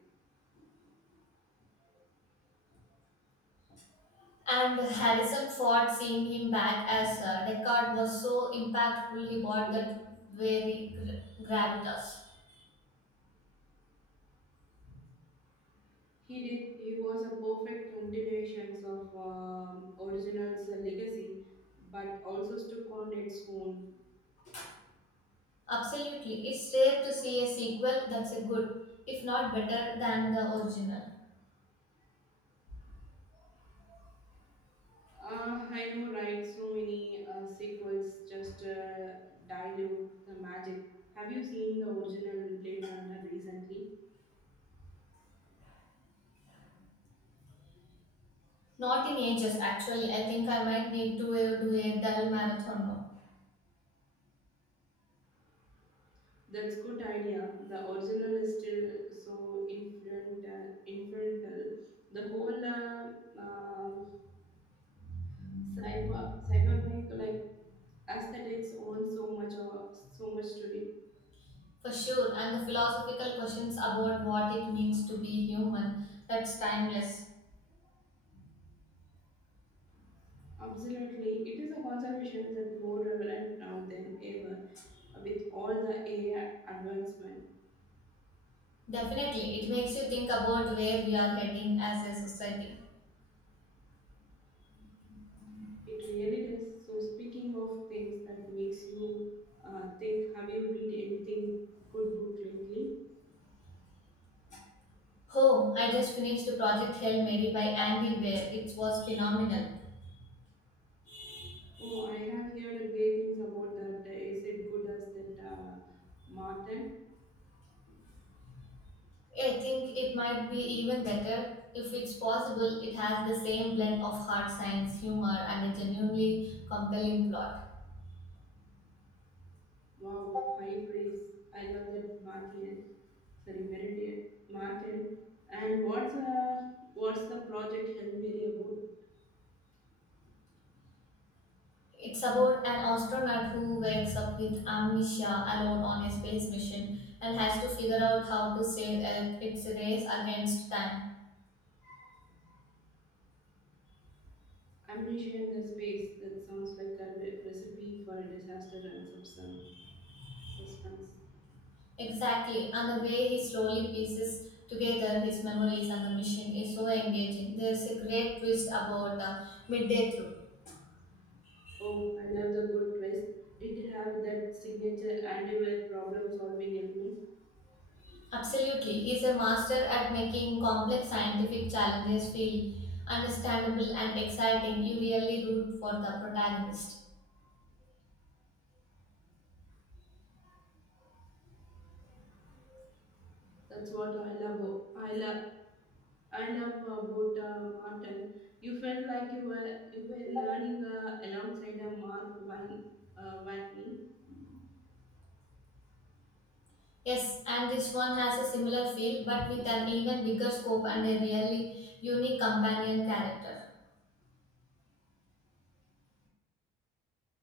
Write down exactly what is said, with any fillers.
And Harrison Ford seeing him back as uh, Deckard was so impactful. He brought that very gra- gravitas. He did. He was a perfect continuation of um, original's legacy, but also stuck on its own. Absolutely, it's rare to see a sequel that's a good, if not better, than the original. Uh, I know, right? So many uh, sequels just uh, dilute the magic. Have you seen the original Blade Runner recently? Not in ages, actually. I think I might need to uh, do a dull marathon now. That's good idea. The original is still so influential. influential. The whole uh, um cyber cyberpunk like aesthetics on so much uh, so much today. For sure, and the philosophical questions about what it means to be human, that's timeless. Absolutely, it is a conservation that more relevant now than ever, uh, with all the A I advancement. Definitely, it makes you think about where we are heading as a society. It really does. So, speaking of things that makes you uh, think, have you read anything good book lately? Oh, I just finished Project Hail Mary by Andy Weir. It was phenomenal. Oh, I have heard great things about that. Uh, Is it good as that uh, Martin? I think it might be even better. If it's possible, it has the same blend of hard science, humor, and a genuinely compelling plot. Wow, high praise. I love that Martin. Sorry, Meridian Martin. And what's uh what's the project Hail Mary about? It's about an astronaut who wakes up with amnesia alone on a space mission and has to figure out how to save Earth. It's a race against time. Amnesia in the space. That sounds like a re- recipe for a disaster and substance. Suspense. Exactly, and the way he slowly pieces together his memories and the mission is so engaging. There's a great twist about uh, midday through. Oh, I love the good twist. Did it have that signature anywhere problem solving element? Absolutely, he's a master at making complex scientific challenges feel understandable and exciting. You really root for the protagonist. That's what I love. I love. I love about uh, Martin. You felt like you were you were learning uh, alongside a Mark Van uh, Watney. Yes, and this one has a similar feel but with an even bigger scope and a really unique companion character.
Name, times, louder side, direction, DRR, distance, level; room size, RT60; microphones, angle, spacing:
voice 1, 4.5-9.8 10.3-12.2 14.9-15.0 24.5-24.7 25.7-28.7 29.1-31.0 48.8-53.0 65.1-66.1 66.5-66.8 71.8-77.2 78.3-78.4 88.9-92.8 94.8-95.8 105.3-109.7 111.1-112.0 119.3-121.4 121.7-127.5 142.0-151.0 151.8-152.0 159.4-160.7 162.0-164.3 164.7-170.3 170.7-170.8 171.5-171.8 178.0-186.8 192.7-192.8 204.4-204.6 207.0-213.6, left 1 dB, 45° left, -4 dB, 0.9 m, -32 dB
voice 2, 16.3-21.3 21.8-23.8 35.1-40.0 40.3-40.8 41.1-43.8 56.5-61.7 62.1-64.0 65.8-67.4 68.1-69.8 70.2-70.8 80.6-84.6 85.1-87.4 95.9-99.2 99.6-101.5 101.9-102.9 107.8-107.9 111.8-115.8 116.3-116.9 130.0-131.1 131.5-132.8 133.5-134.2 134.5-135.0 135.5-136.6 136.9-138.8 154.8-159.6 160.6-161.0 171.8-173.2 173.6-177.1 193.7-195.4 196.3-198.3 198.6-202.8 203.2-203.9, right 1 dB, 5° right, -8 dB, 1.3 m, -38 dB
3.4 x 2.2 x 2.7 m, 0.94 s
cardioid pair, 110°, 17 cm